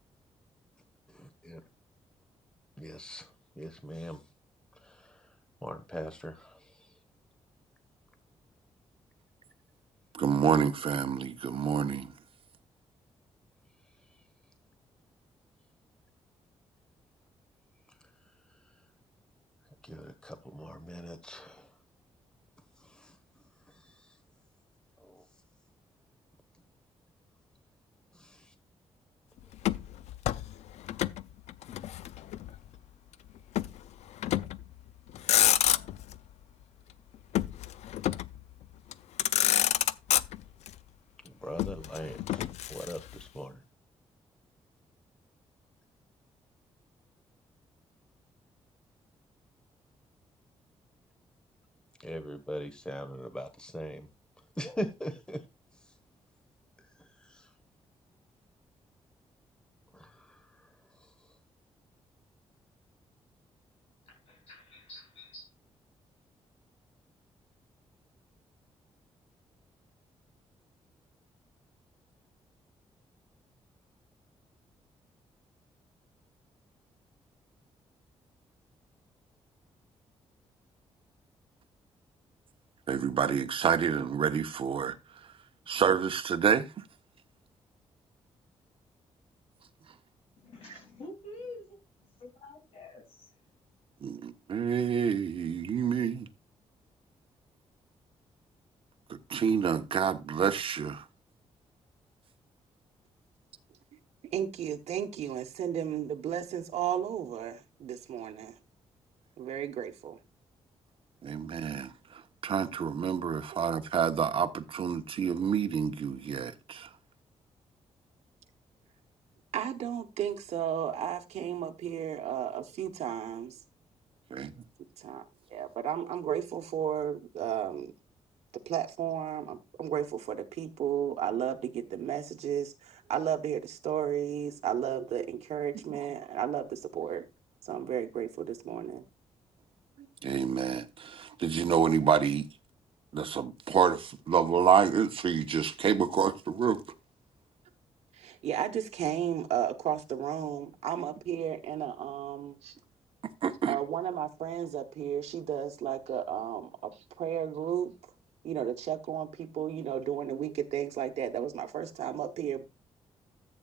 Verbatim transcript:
Yeah. Yes. Yes, ma'am. Morning, Pastor. Good morning, family. Good morning. Give it a couple more minutes. Brother Lance, what else this morning? Everybody sounding about the same. Everybody excited and ready for service today? Amen. Katina, God bless you. Thank you, thank you, and send him the blessings all over this morning. Very grateful. Amen. Trying to remember if I've had the opportunity of meeting you yet. I don't think so. I've came up here uh, a few times. Okay. A few times, yeah. But I'm I'm grateful for um, the platform. I'm, I'm grateful for the people. I love to get the messages. I love to hear the stories. I love the encouragement. I love the support. So I'm very grateful this morning. Amen. Did you know anybody that's a part of Love Alliance, or you just came across the room? Yeah, I just came uh, across the room. I'm up here in a um. Uh, one of my friends up here, she does like a um a prayer group, you know, to check on people, you know, during the week and things like that. That was my first time up here.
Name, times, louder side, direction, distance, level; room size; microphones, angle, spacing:
voice 1, 2.8-3.3 3.6-4.2 4.8-5.3 5.6-6.6 19.8-21.7 22.8-23.1 24.0-24.1 25.0-25.2 28.1-28.5 41.2-43.6 52.0-54.1 54.6-55.4 57.0-57.5 59.9-60.4, equal, 10° left, 1.4 m, -41 dB
voice 2, 10.1-12.1 82.9-85.0 85.7-86.8 94.0-96.3 99.3-101.0 111.2-116.9 124.3-124.5 140.2-142.4 143.1-146.8 153.4-153.8, right 7 dB, 55° right, 1.1 m, -28 dB
Motor vehicle (road), 29.6-31.2 31.5-32.6 33.5-33.8 34.2-34.7 35.1-36.1 37.3-38.4 38.9-39.0 39.2-40.7 41.6-43.2, left 12 dB, 85° left, 0.4 m, -28 dB
voice 3, 64.1-65.5 90.4-91.6 92.2-93.3, left 2 dB, 65° left, 3.1 m, -47 dB
voice 4, 104.3-108.5 109.4-110.2 113.5-113.7 119.5-123.6 125.0-125.2 125.5-127.9 128.7-137.3 137.6-139.0 140.0-140.1 148.1-152.7 153.7-157.9 158.4-162.7, right 10 dB, 80° right, 1.1 m, -33 dB
14.0 x 8.6 x 2.4 m
cardioid pair, 105°, 11 cm